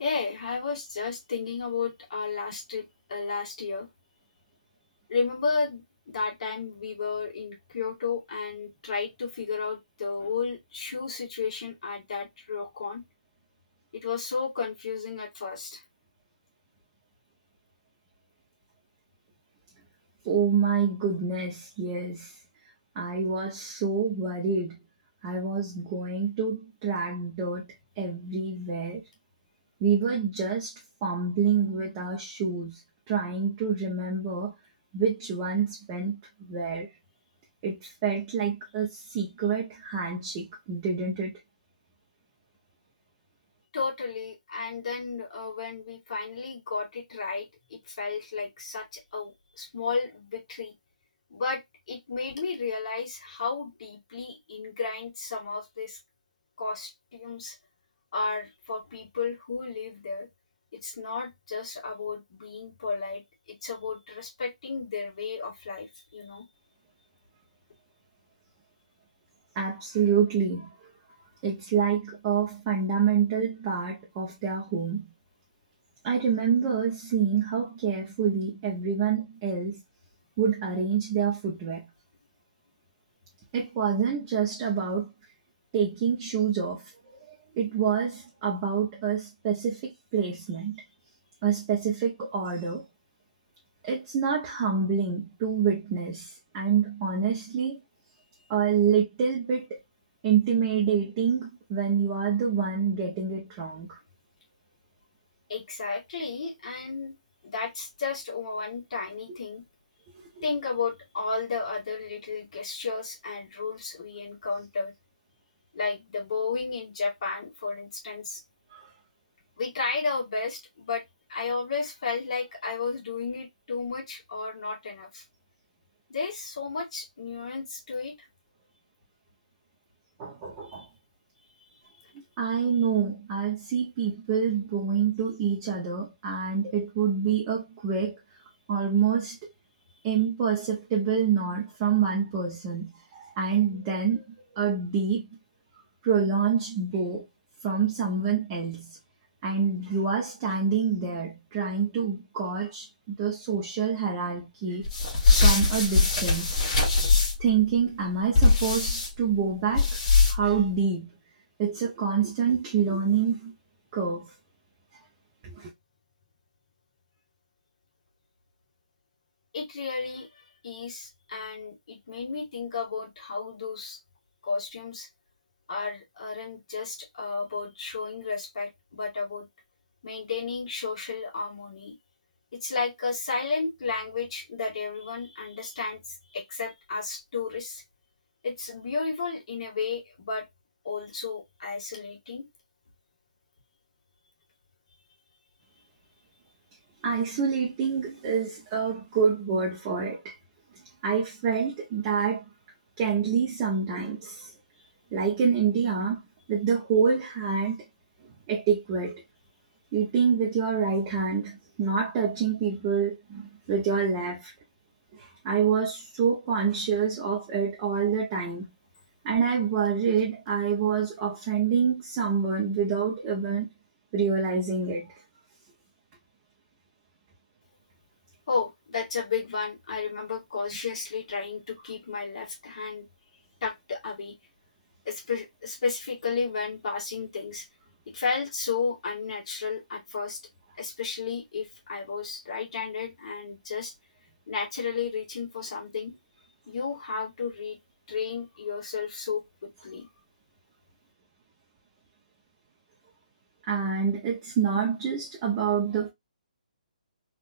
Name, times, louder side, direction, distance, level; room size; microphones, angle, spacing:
voice 1, 0.0-3.9 5.1-5.8 6.1-13.0 13.9-15.8 43.7-50.7 51.3-51.6 51.9-56.0 56.6-57.5 58.1-60.3 60.7-63.2 63.5-65.9 66.1-66.5 105.5-107.1 107.4-109.6 110.4-114.9 115.7-118.4 119.6-121.0 121.3-125.2 126.1-128.1 130.6-130.9 131.7-132.1 169.5-174.0 174.4-175.1 175.7-179.5 180.0-181.9 182.5-187.8 188.4-190.4 190.8-192.5 228.5-233.1 233.6-234.3 235.0-237.6 238.1-240.4 240.8-243.9 244.5-246.1 246.7-247.8 248.1-250.1, left 5 dB, 50° left, 1.6 m, -32 dB
voice 2, 20.2-22.3 23.0-24.8 25.2-27.7 28.0-29.0 29.8-30.7 31.0-32.8 33.1-34.5 34.9-36.9 37.6-41.3 69.6-70.7 71.4-75.0 76.0-79.8 80.4-81.9 83.5-85.1 85.7-86.8 87.2-87.3 87.5-90.8 91.4-92.8 93.8-97.8 98.5-99.8 100.2-104.0 110.4-110.5 118.7-118.9 130.2-130.8 132.4-138.2 138.7-139.4 140.0-144.2 144.5-145.3 146.0-147.3 147.6-149.0 149.4-154.9 155.3-156.6 157.4-159.9 160.3-161.1 161.6-163.5 163.9-164.3 165.4-165.7 197.0-200.3 201.0-202.4 203.0-204.5 205.1-206.2 206.5-207.8 208.5-209.2 209.9-214.5 215.1-218.7 219.2-223.7 224.1-225.1 253.7-256.1, right 6 dB, 25° right, 0.8 m, -27 dB
sound 1, 154.8-157.5 158.3-159.1 159.7-160.6, left 3 dB, 20° left, 1.5 m, -21 dB
3.6 x 2.5 x 2.5 m
hypercardioid pair, 160°, 5 cm